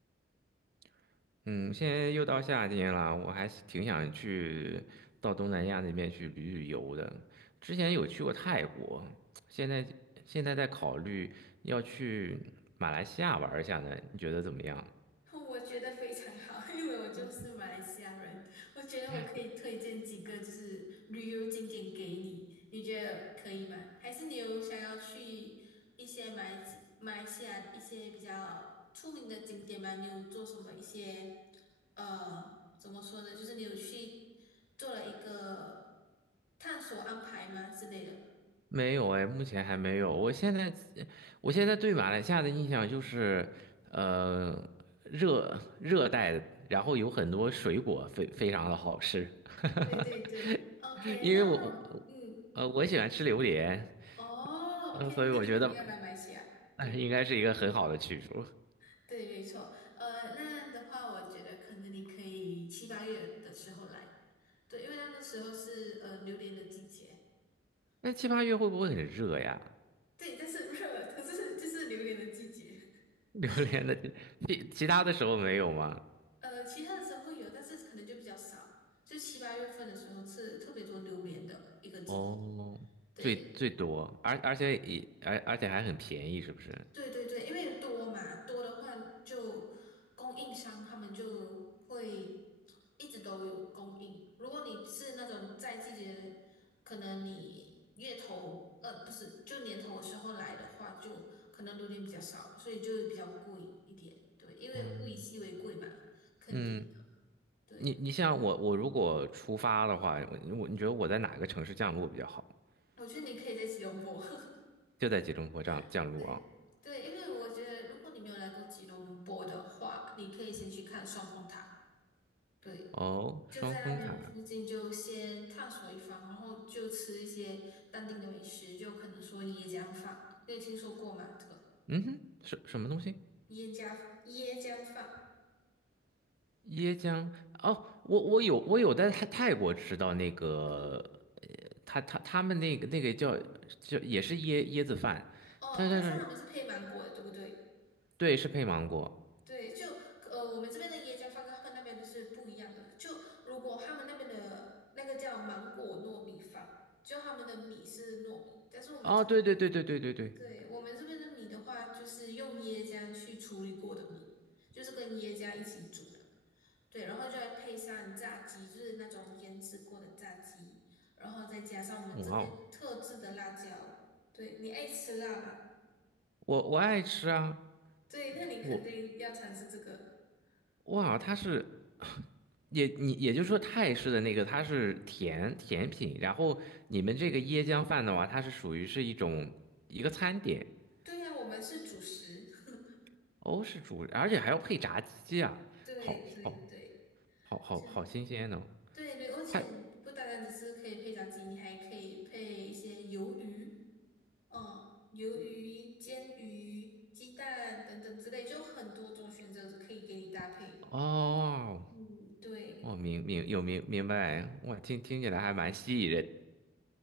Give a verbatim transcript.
嗯，现在又到夏天了，我还是挺想去到东南亚那边去旅旅游的。之前有去过泰国，现在现在在考虑要去马来西亚玩一下呢，你觉得怎么样？我觉得非常好，因为我就是马来西亚人，我觉得我可以推荐几个就是旅游景点给你，你觉得可以吗？还是你有想要去一些马来西马来西亚一些比较出名的景点吗？你有做什么一些呃怎么说呢？就是你有去做了一个探索安排吗之类的？没有哎，目前还没有。我现在我现在对马来西亚的印象就是，呃，热热带的，然后有很多水果非非常的好吃，对对对，OK，因为我那嗯，呃我喜欢吃榴莲，哦呃，所，OK，以我觉得那就一定要来马来西亚。哎应该是一个很好的去处。对，没错。呃，那样的话，我觉得可能你可以七八月的时候来。对，因为那个时候是呃榴莲的季节。那七八月会不会很热呀？对，但是热，可是就是榴莲的季节。榴莲的其其他的时候没有吗？呃，其他的时候会有，但是可能就比较少。就七八月份的时候是特别多榴莲的一个季节。哦，最对，最多，而而且也而而且还很便宜，是不是？对对对，因为多嘛，多的话就供应商他们就会一直都有供应。如果你是那种在季节，可能你月头呃不是就年头的时候来的话，就可能榴莲比较少，所以就会比较贵一点。对，因为物以稀为贵嘛，肯定的。嗯，你对，你像我我如果出发的话，我我你觉得我在哪个城市降落比较好？我觉得你可以在吉隆坡。就在吉隆坡这样降落啊？对对，因为我觉得如果你没有来过吉隆坡的话，你可以先去看双峰塔。对，哦，就双峰塔。在那边附近就先探索一番，然后就吃一些当地的美食，就可能说椰浆饭，你有听说过吗？这个嗯哼，什什么东西？椰浆椰浆饭，椰浆？哦，我我有我有在泰泰国吃到那个，呃，他他他们那个那个叫叫也是椰椰子饭，哦，但是但是他们是配芒果的，对不对？对是配芒果。对，就呃，我们这边的椰浆饭跟他们那边的是不一样的。就如果他们那边的那个叫芒果糯米饭，就他们的米是糯米，但是我们哦，这对对对对对对对。对，我们这边的米的话，就是用椰浆去处理过的米，就是跟椰浆一起煮的。对，然后就会配上炸鸡，就是那种腌制过的炸鸡，然后再加上我们这边哇哦，特制的辣椒。对，你爱吃辣吗？我我爱吃啊。对，那你肯我定要尝试这个。哇，它是也你也就是说泰式的那个它是甜甜品，然后你们这个椰浆饭的话，它是属于是一种一个餐点。对呀、我们是主食。哦，是主，而且还要配炸鸡啊，好对对好对，好好好新鲜哦。对对，而且它不单单只是可以配炸鸡，你还可以配一些鱿鱼，嗯，鱿鱼、煎鱼、鸡蛋等等之类，就很多种选择可以给你搭配。哦嗯，对。哦明明有明明白，哇听听起来还蛮吸引人。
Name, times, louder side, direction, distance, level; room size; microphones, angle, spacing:
voice 1, 1.5-9.2 9.5-9.9 10.3-12.4 12.8-14.8 19.1-19.2 38.7-44.6 45.0-50.0 50.4-50.6 51.0-51.7 52.6-54.2 55.0-55.8 56.8-58.5 68.0-69.6 73.3-76.0 82.1-82.8 83.2-86.8 104.7-105.0 106.5-106.8 107.8-112.4 115.0-116.4 123.0-124.2 131.9-132.2 132.4-133.1 136.7-141.0 141.9-143.4 143.8-146.2 148.2-149.1 159.0-160.3 172.1-172.5 176.5-177.6 178.6-178.8 180.9-181.6 182.0-182.2 182.7-189.5 189.9-190.6 193.4-195.6 196.0-196.1 197.5-198.7 199.5-199.6 210.9-211.8 212.8-216.2, right 3 dB, 55° right, 0.7 m, -33 dB
voice 2, 15.3-28.7 28.9-31.7 32.0-34.1 34.4-35.8 36.6-38.2 49.9-50.5 50.8-52.4 52.9-53.2 54.2-56.5 56.8-57.0 58.8-64.1 64.4-67.2 70.2-73.0 73.5-73.6 76.4-78.7 79.1-82.2 83.2-83.4 86.9-91.6 91.9-92.4 93.0-97.7 98.0-106.8 107.7-107.9 113.0-114.5 115.7-115.8 116.2-116.4 116.8-121.7 122.6-122.9 123.5-130.2 130.5-131.6 133.5-135.1 140.8-140.9 145.6-147.6 149.5-154.7 154.9-156.7 157.0-159.3 160.4-164.3 164.6-166.2 166.6-173.9 174.3-175.6 178.1-180.0 181.0-181.1 191.0-193.0 195.9-196.9 197.4-198.1 198.9-203.7 204.5-204.8 205.1-210.8 211.9-212.9, left 2 dB, 50° left, 6.1 m, -44 dB
29.0 x 13.0 x 9.2 m
head